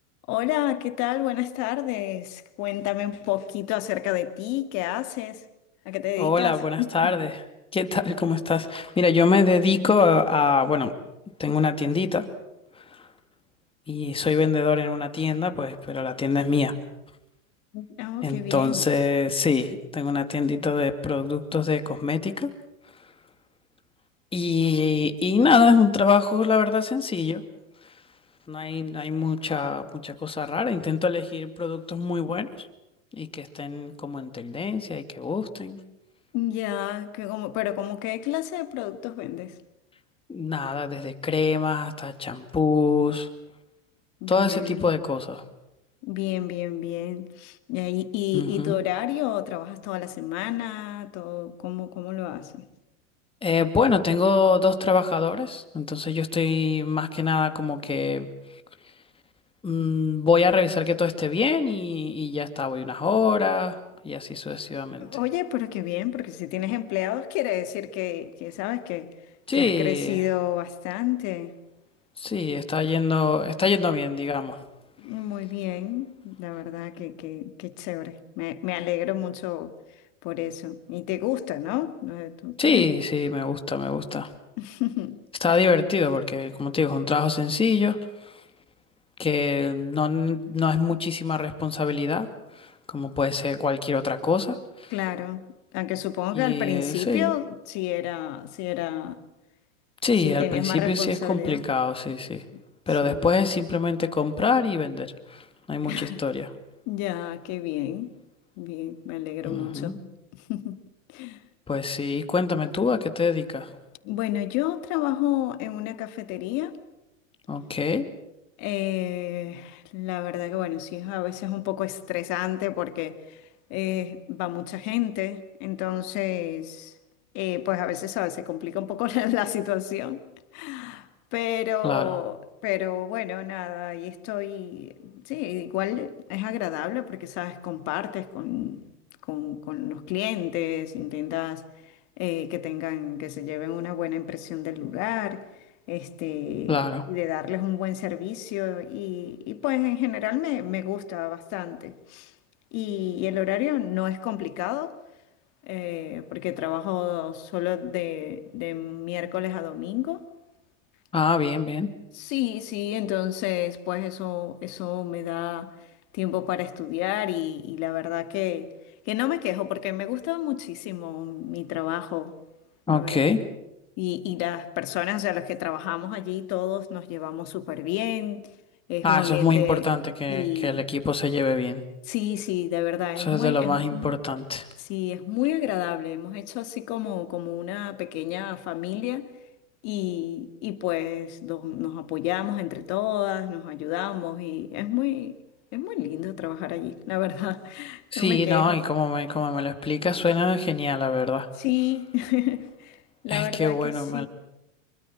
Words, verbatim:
Hola, ¿qué tal? Buenas tardes. Cuéntame un poquito acerca de ti, ¿qué haces? ¿A qué te Hola, dedicas? buenas tardes. ¿Qué tal? ¿Cómo estás? Mira, yo me dedico a, a- bueno, tengo una tiendita y soy vendedor en una tienda, pues, pero la tienda es mía. Oh, qué bien. Entonces, sí, tengo una tiendita de productos de cosmética y, y nada, es un trabajo, la verdad, sencillo. No hay, no hay mucha, mucha cosa rara. Intento elegir productos muy buenos y que estén como en tendencia y que gusten. Ya, que como, pero como qué clase de productos vendes? Nada, desde cremas hasta champús. Todo ese tipo de Bien, cosas. bien, bien, bien. Y, ahí- y, y tu Ujú. horario? ¿Trabajas toda la semana? Todo, ¿cómo, cómo lo haces? Eh, bueno, tengo dos trabajadores, entonces yo estoy más que nada como que mm, voy a revisar que todo esté bien y, y ya está, voy unas horas y así sucesivamente. Oye, pero qué bien, porque si tienes empleados quiere decir que, que sabes que, que has Sí, crecido bastante. sí, está yendo, está yendo bien, digamos. Muy bien, la verdad que, que, que chévere. Me, me alegro mucho por eso. Y te gusta, ¿no? No, tú- Sí, sí, me gusta, me gusta. Está divertido porque, como te digo, es un trabajo sencillo, que no, no es muchísima responsabilidad, como puede ser cualquier otra cosa. Claro, aunque supongo que al Y eh, sí. principio sí era, sí era, Sí, sí al tenías más principio sí es responsabilidad. complicado, sí, sí. Pero Sí. después es simplemente comprar y vender. No hay mucha historia. Ya, qué bien. Bien, me alegro mucho. Ujú. Pues sí, cuéntame tú, ¿a qué te dedicas? Bueno, yo trabajo en una cafetería. Ok. Eh, la verdad que bueno, sí es a veces un poco estresante porque eh, va mucha gente, entonces eh, pues a veces, ¿sabes? Se complica un poco la, la situación, Claro. pero, pero bueno, nada, ahí estoy, sí, igual es agradable porque, ¿sabes? Compartes con, con, con los clientes, intentas eh, que tengan, que se lleven una buena impresión del lugar, este, y de Claro. darles un buen servicio y, y pues en general me, me gusta bastante. Y, y el horario no es complicado eh, porque trabajo solo de, de miércoles a domingo. Ah, bien, bien. Sí, sí, entonces pues eso, eso me da tiempo para estudiar y, y la verdad que, que no me quejo porque me gusta muchísimo mi trabajo, la Ok. verdad. Y, y las personas, o sea, los que trabajamos allí, todos nos llevamos súper bien, es un Ah, eso es muy importante, ambiente, que, que el sí, equipo se lleve bien. sí, sí, de verdad, es Eso es de muy, lo es- más importante. sí, es muy agradable. Hemos hecho así como, como una pequeña familia y, y pues nos, nos apoyamos entre todas, nos ayudamos y es muy, es muy lindo trabajar allí, la verdad, no me Sí, no, y quejo. como me, como me lo explicas, suena genial, la verdad. Sí, la Qué verdad que bueno, me, sí.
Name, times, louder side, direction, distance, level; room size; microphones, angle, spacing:
voice 1, 0.3-5.4 5.9-7.2 17.7-18.9 36.3-39.5 44.2-44.9 46.0-52.7 65.0-69.1 69.5-71.5 75.0-79.7 80.2-83.1 84.6-85.2 94.9-95.4 95.7-99.2 100.2-101.6 102.5-102.6 103.0-103.3 105.8-106.2 106.9-108.1 108.6-110.0 110.3-110.8 111.1-111.4 114.0-116.8 118.6-126.9 127.3-130.2 130.5-132.4 132.6-138.8 139.3-145.5 145.9-146.8 147.1-152.3 152.7-155.0 155.6-160.2 162.1-165.7 166.1-168.7 169.1-172.3 172.9-173.2 174.0-178.5 178.9-179.8 180.3-180.8 182.1-184.1 184.8-189.3 189.8-195.4 195.7-198.8 201.6-203.0 203.2-204.3, left 14 dB, 45° left, 2.2 m, -30 dB
voice 2, 6.2-7.4 7.7-10.9 11.4-12.3 12.8-13.1 13.9-16.8 18.2-22.5 24.3-27.4 28.5-32.7 33.2-35.8 40.3-43.3 44.3-45.4 48.3-48.8 53.4-58.3 59.6-63.8 64.0-65.1 69.5-70.2 72.2-74.6 82.6-84.3 85.4-88.0 89.2-92.3 92.5-94.9 96.3-97.3 100.0-102.4 102.9-106.5 109.5-110.0 111.7-113.7 117.5-118.1 131.8-132.2 146.7-147.0 161.1-161.9 172.9-173.4 179.0-181.8 183.2-184.7 198.1-201.5 203.3-204.3, left 5 dB, 15° left, 2.3 m, -24 dB
25.5 x 23.5 x 7.5 m
supercardioid pair, 125°, 39 cm